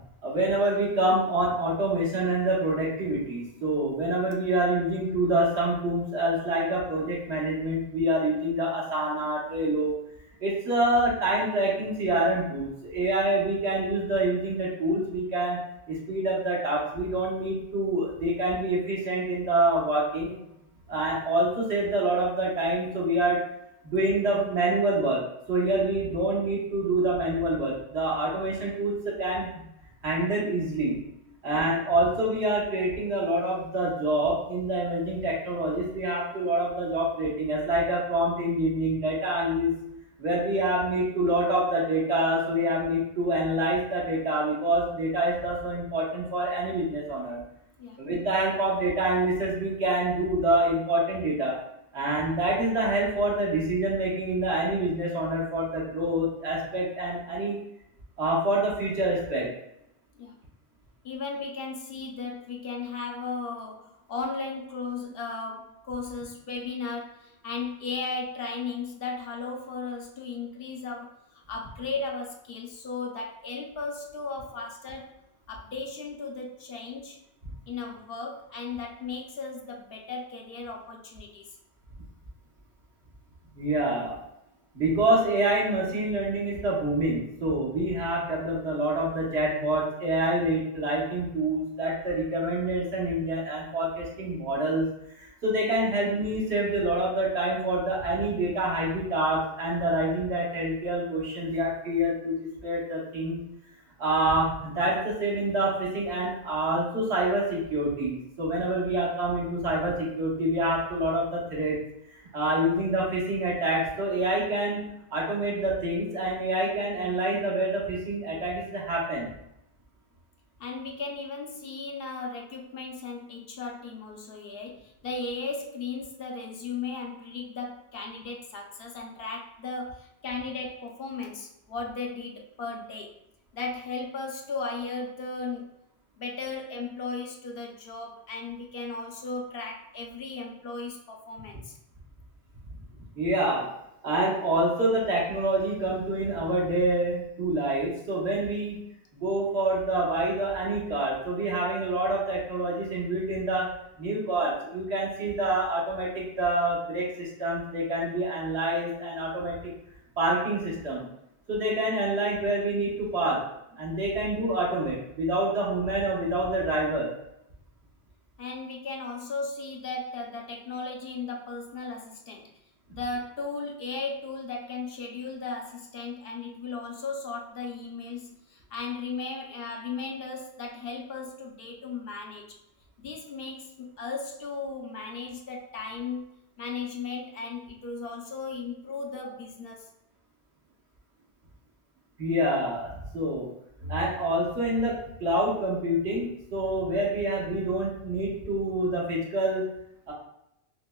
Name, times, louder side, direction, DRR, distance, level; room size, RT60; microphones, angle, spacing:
voice 1, 0.2-9.9 10.4-15.6 15.9-20.5 20.9-23.4 23.8-25.2 25.5-29.6 30.0-31.0 31.4-39.7 40.2-47.4 48.0-51.6 51.9-57.6 58.2-59.5 83.5-84.2 84.7-94.8 95.2-103.4 104.0-111.8 112.3-114.8 115.1-119.3 143.1-143.7 144.0-148.8 149.2-153.7 154.0-159.7 160.2-161.1 161.5-163.4 163.8-167.1 192.2-193.5 193.8-199.7 200.1-200.2, right 1 dB, 80° right, -5 dB, 1.3 m, -26 dB
voice 2, 61.0-75.1 75.5-77.2 77.7-81.5 120.6-133.1 133.5-135.8 136.2-141.8 168.4-172.5 172.9-182.5 183.0-186.2 186.6-189.9, left 4 dB, 65° left, 1 dB, 0.7 m, -36 dB
5.7 x 2.1 x 2.3 m, 0.82 s
omnidirectional pair, 1.1 m